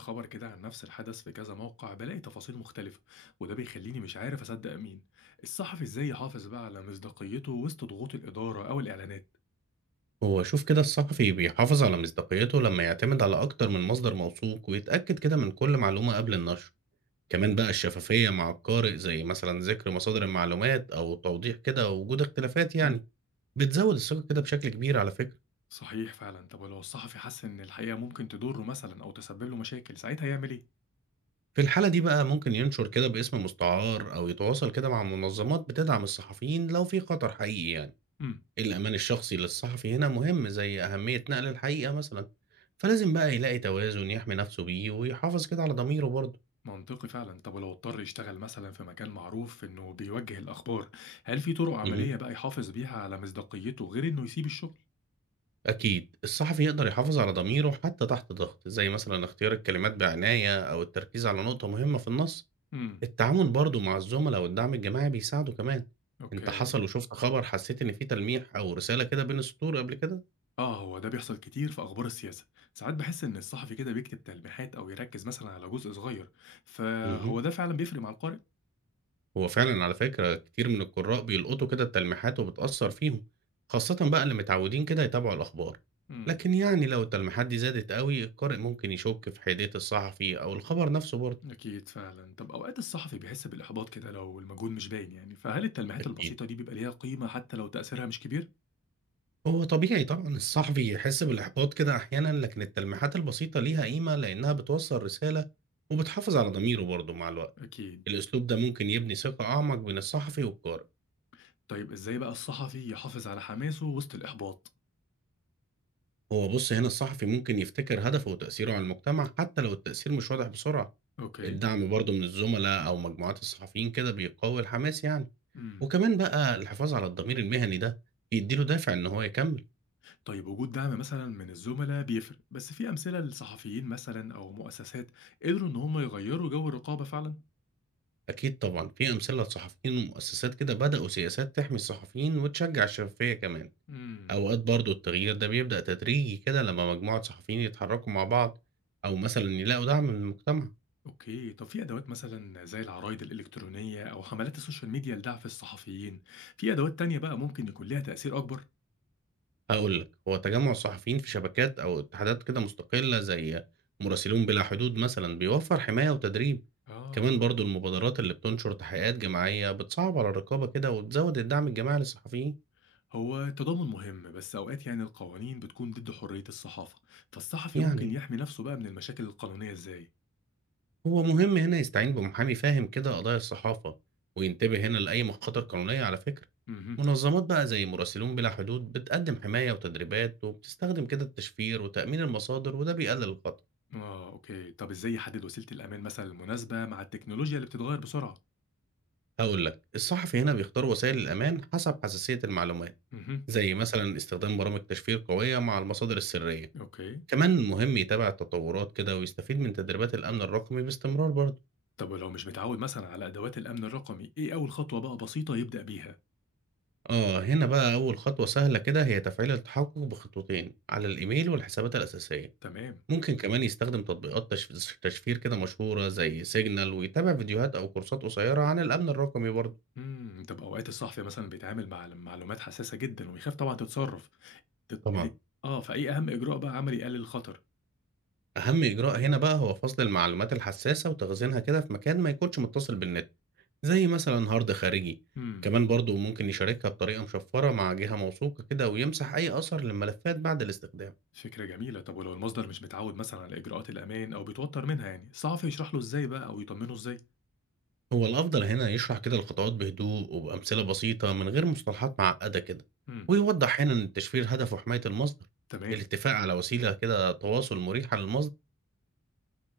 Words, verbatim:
خبر كده عن نفس الحدث في كذا موقع بلاقي تفاصيل مختلفة، وده بيخليني مش عارف أصدق مين. الصحفي إزاي يحافظ بقى على مصداقيته وسط ضغوط الإدارة أو الإعلانات؟ هو شوف كده الصحفي بيحافظ على مصداقيته لما يعتمد على أكتر من مصدر موثوق ويتأكد كده من كل معلومة قبل النشر. كمان بقى الشفافية مع القارئ زي مثلا ذكر مصادر المعلومات أو توضيح كده وجود اختلافات يعني بتزود الثقة كده بشكل كبير على فكرة. صحيح فعلا. طب ولو الصحفي حس إن الحقيقة ممكن تضره مثلا أو تسبب له مشاكل، ساعتها يعمل إيه؟ في الحالة دي بقى ممكن ينشر كده باسم مستعار أو يتواصل كده مع منظمات بتدعم الصحفيين لو في خطر حقيقي يعني. امم الأمان الشخصي للصحفي هنا مهم زي أهمية نقل الحقيقة مثلا، فلازم بقى يلاقي توازن يحمي نفسه بيه ويحافظ كده على ضميره برضه. منطقي فعلا. طب ولو اضطر يشتغل مثلا في مكان معروف إنه بيوجه الأخبار، هل في طرق مهم. عملية بقى يحافظ بيها على مصداقيته غير إنه يسيب الشغل؟ أكيد الصحفي يقدر يحافظ على ضميره حتى تحت ضغط زي مثلا اختيار الكلمات بعناية أو التركيز على نقطة مهمة في النص. امم التعاون برضه مع الزملاء والدعم الجماعي بيساعده كمان. أنت أوكي. حصل وشفت خبر حسيت إن في تلميح أو رسالة كده بين السطور قبل كده؟ آه، هو ده بيحصل كتير في أخبار السياسة. ساعات بحس إن الصحفي كده بيكتب تلميحات أو يركز مثلا على جزء صغير، مهم. فهو ده فعلا بيفرق مع القارئ؟ هو فعلا على فكرة كتير من القراء بيلقطوا كده التلميحات وبتأثر فيهم، خاصة بقى اللي متعودين كده يتابعوا الأخبار. امم لكن يعني لو التلميحات دي زادت قوي القارئ ممكن يشك في حيادية الصحفي أو الخبر نفسه برضه. أكيد فعلا. طب أوقات الصحفي بيحس بالإحباط كده لو المجهود مش باين يعني، فهل التلميحات أكيد. البسيطة دي بيبقى ليها قيمة حتى لو تأثيرها مش كبير؟ هو طبيعي طبعا الصحفي يحس بالإحباط كده أحيانا، لكن التلميحات البسيطة ليها قيمة لأنها بتوصل رسالة وبتحافظ على ضميره برضه مع الوقت. أكيد. الأسلوب ده ممكن يبني ثقة أعمق بين الصحفي والقارئ. طيب إزاي بقى الصحفي يحافظ على حماسه وسط الإحباط؟ هو بص هنا الصحفي ممكن يفتكر هدفه وتأثيره على المجتمع حتى لو التأثير مش واضح بسرعة. أوكي. الدعم برضه من الزملاء أو مجموعات الصحفيين كده بيقوي الحماس يعني. امم وكمان بقى الحفاظ على الضمير المهني ده بيديله دافع إن هو يكمل. طيب وجود دعم مثلا من الزملاء بيفرق، بس في أمثلة لصحفيين مثلا أو مؤسسات قدروا إن هم يغيروا جو الرقابة فعلا؟ أكيد طبعا في أمثلة لصحفيين ومؤسسات كده بدأوا سياسات تحمي الصحفيين وتشجع الشفافية كمان. امم أوقات برضه التغيير ده بيبدأ تدريجي كده لما مجموعة صحفيين يتحركوا مع بعض أو مثلا يلاقوا دعم من المجتمع. أوكي. طب في أدوات مثلا زي العرايض الإلكترونية أو حملات السوشيال ميديا لدعم الصحفيين، في أدوات تانية بقى ممكن يكون ليها تأثير أكبر؟ هاقول لك، هو تجمُّع الصحفيين في شبكات أو اتحادات كده مستقلة زي مراسلون بلا حدود مثلًا بيوفّر حماية وتدريب. كمان آه. برضه المبادرات اللي بتنشر تحقيقات جماعية بتصعب على الرقابة كده وتزوّد الدعم الجماعي للصحفيين. هو التضامن مهم، بس أوقات يعني القوانين بتكون ضد حرية الصحافة، فالصحفي ممكن يعني يحمي نفسه بقى من المشاكل القانونية إزاي؟ هو مهم هنا يستعين بمحامي فاهم كده قضايا الصحافة، وينتبه هنا لأي مخاطر قانونية على فكرة. مهم. منظمات بقى زي مراسلون بلا حدود بتقدّم حماية وتدريبات وبتستخدم كده التشفير وتأمين المصادر وده بيقلل الخطر. آه أوكي. طب إزاي يحدد وسيلة الأمان مثلا المناسبة مع التكنولوجيا اللي بتتغير بسرعة؟ هاقول لك، الصحفي هنا بيختار وسائل الأمان حسب حساسية المعلومات، مهم. زي مثلًا استخدام برامج تشفير قوية مع المصادر السرية. أوكي. كمان مهم يتابع التطورات كده ويستفيد من تدريبات الأمن الرقمي باستمرار برضه. طب ولو مش متعود مثلا على أدوات الأمن الرقمي، إيه أول خطوة بقى بسيطة يبدأ بيها؟ آه، هنا بقى أول خطوة سهلة كده هي تفعيل التحقق بخطوتين على الإيميل والحسابات الأساسية. تمام. ممكن كمان يستخدم تطبيقات تشف تشفير كده مشهورة زي سيجنال ويتابع فيديوهات أو كورسات قصيرة عن الأمن الرقمي برضه. إمم، طب أوقات الصحفي مثلًا بيتعامل مع ل معلومات حساسة جدًا ويخاف طبعًا تتسرّب، تت طبعًا. إيه آه، فإيه أهم إجراء بقى عملي يقلل الخطر؟ أهم إجراء هنا بقى هو فصل المعلومات الحساسة وتخزينها كده في مكان ما يكونش متصل بالنت، زي مثلا هارد خارجي. إمم، كمان برضو ممكن يشاركها بطريقة مشفرة مع جهة موثوقة كده ويمسح أي أثر للملفات بعد الاستخدام. فكرة جميلة. طب ولو المصدر مش متعود مثلًا على إجراءات الأمان أو بيتوتر منها يعني، الصحفي يشرح له إزاي بقى أو يطمنه إزاي؟ هو الأفضل هنا يشرح كده الخطوات بهدوء وبأمثلة بسيطة من غير مصطلحات معقدة كده، إمم، ويوضح هنا إن التشفير هدفه حماية المصدر. تمام. الاتفاق على وسيلة كده تواصل مريحة للمصدر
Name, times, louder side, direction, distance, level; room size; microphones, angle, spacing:
voice 1, 0.0-9.2 22.8-23.0 25.7-30.6 38.2-38.4 46.6-54.7 62.7-63.0 66.2-66.8 70.6-78.4 86.1-86.4 91.4-98.5 107.6-108.0 111.3-114.6 121.2-121.6 125.5-125.9 130.0-137.4 143.9-144.3 151.1-158.6 166.9-167.4 173.1-180.1 186.7-187.0 193.9-198.4 203.1-203.5 206.7-207.2 212.0-216.2 222.6-223.0 230.0-234.6 234.9-235.3 235.6-237.6 245.4-245.7 251.3-257.2 263.1-263.3 265.7-266.0, left 5 dB, 55° left, 0.4 m, -36 dB
voice 2, 10.2-16.7 17.3-23.0 23.6-25.1 31.6-37.9 38.6-42.3 42.8-46.3 51.8-52.1 55.6-62.4 63.2-65.8 66.3-70.2 77.0-77.3 79.4-83.2 83.7-85.8 86.3-91.4 96.2-96.3 99.4-105.4 105.9-107.5 108.1-110.8 116.3-120.9 121.4-125.3 125.8-127.9 128.3-129.6 138.4-143.7 144.3-148.5 149.0-150.7 159.7-163.6 164.0-166.6 167.1-172.5 177.7-178.1 181.0-183.9 184.4-186.2 187.0-193.4 199.4-202.9 203.5-206.7 207.3-211.5 217.1-222.5 223.1-229.7 235.1-235.3 238.6-243.2 243.8-245.1 245.6-251.1 258.1-262.8 263.3-265.3 265.9-268.5, right 6 dB, 45° right, 0.4 m, -29 dB
3.0 x 3.0 x 3.6 m
head